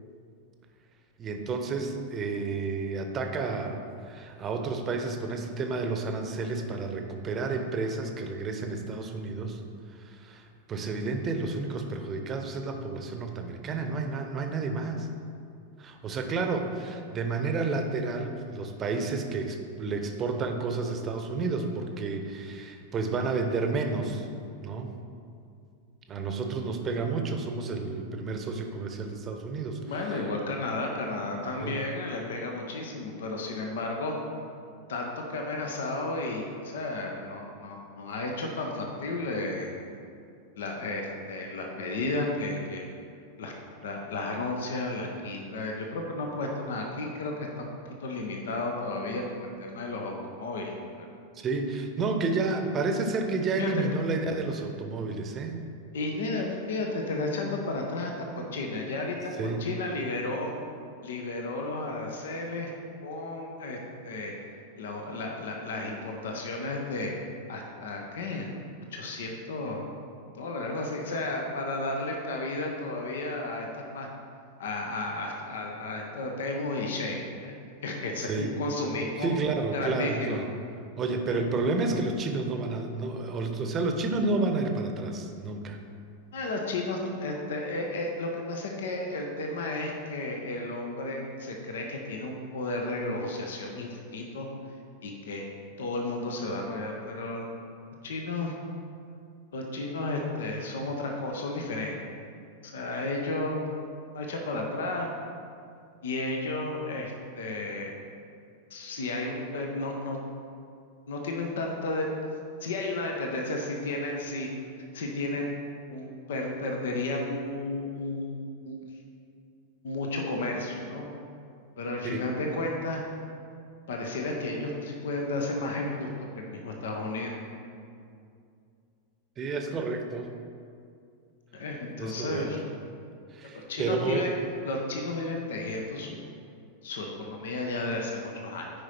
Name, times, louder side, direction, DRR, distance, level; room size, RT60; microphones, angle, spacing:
voice 1, 1.2-3.8 4.0-9.6 10.0-15.1 15.8-24.3 24.6-24.9 26.1-29.8 30.1-30.2 31.6-31.8 51.3-55.6 59.4-59.7 78.2-78.5 79.2-80.4 81.0-85.8 122.0-122.3 129.4-130.3 132.0-132.5 133.3-134.3, right 3 dB, 25° right, 5 dB, 0.8 m, -31 dB
voice 2, 29.8-34.2 34.9-39.7 40.6-42.9 43.4-43.5 43.8-47.7 48.0-51.1 53.6-53.7 55.9-60.5 61.0-62.7 63.0-63.8 64.0-64.3 64.8-67.1 67.5-68.5 68.9-69.9 70.4-74.1 74.6-77.6 77.8-79.3 79.7-80.4 81.3-81.4 86.3-94.5 95.0-95.5 95.8-97.5 98.0-98.5 99.5-101.9 102.6-103.6 104.1-105.1 106.0-107.9 108.7-110.2 111.1-112.1 112.6-114.5 114.9-115.5 115.9-118.8 119.8-121.1 121.8-123.1 123.9-126.1 126.4-127.4 131.5-132.6 133.4-134.3 134.6-136.2 136.8-138.7, left 2 dB, 60° left, 1 dB, 0.9 m, -33 dB
9.1 x 5.2 x 4.3 m, 2.4 s
figure-of-eight pair, 90°, 0 cm